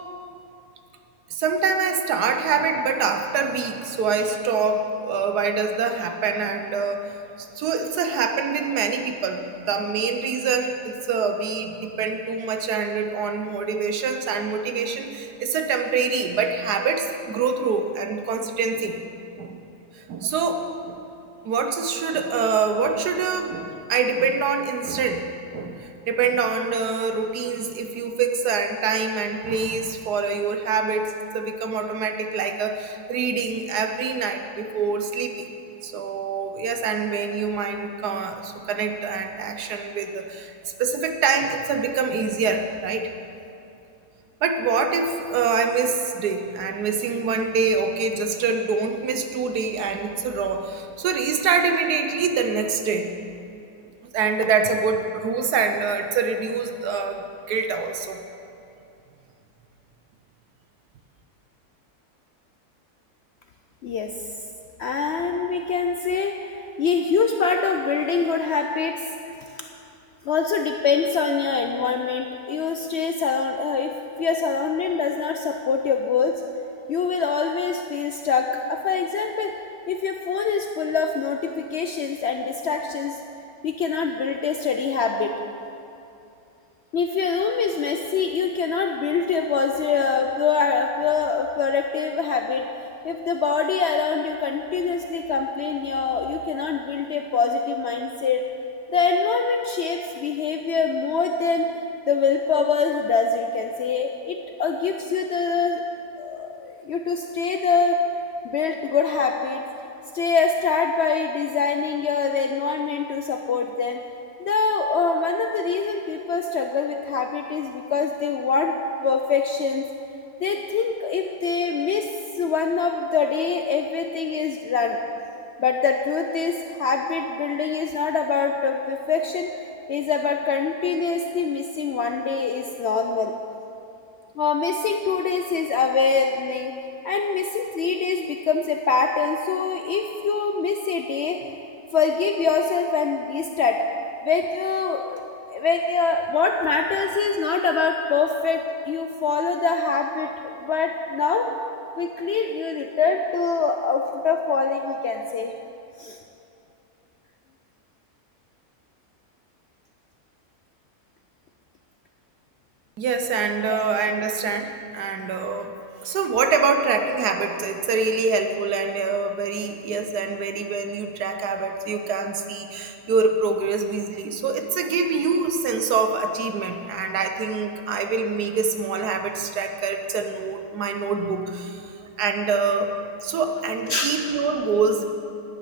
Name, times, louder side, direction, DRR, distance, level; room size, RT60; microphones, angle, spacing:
voice 1, 1.3-7.0 7.4-19.0 19.4-19.6 19.9-21.0 21.4-25.2 25.5-35.5 35.8-43.1 44.4-53.1 54.1-58.2 163.0-165.7 166.0-181.9 182.2-182.9 183.2-185.1, right 5 dB, 90° right, 6 dB, 1.4 m, -25 dB
voice 2, 64.8-69.5 70.2-76.3 76.9-79.5 79.9-83.2 83.6-85.3 86.9-92.7 93.0-98.4 98.9-101.7 102.1-105.8 106.2-108.0 108.4-109.6 110.1-114.0 114.4-118.7 119.0-119.9 120.4-122.1 122.4-125.0 125.6-129.5 129.9-133.3 134.4-136.7 137.0-141.4 141.9-143.8 144.2-145.2 145.5-151.5 152.0-155.5 156.0-156.2 163.6-163.8 183.9-184.1, left 5 dB, 70° left, 4 dB, 0.6 m, -24 dB
10.5 x 9.3 x 5.6 m, 2.7 s
omnidirectional pair, 1.6 m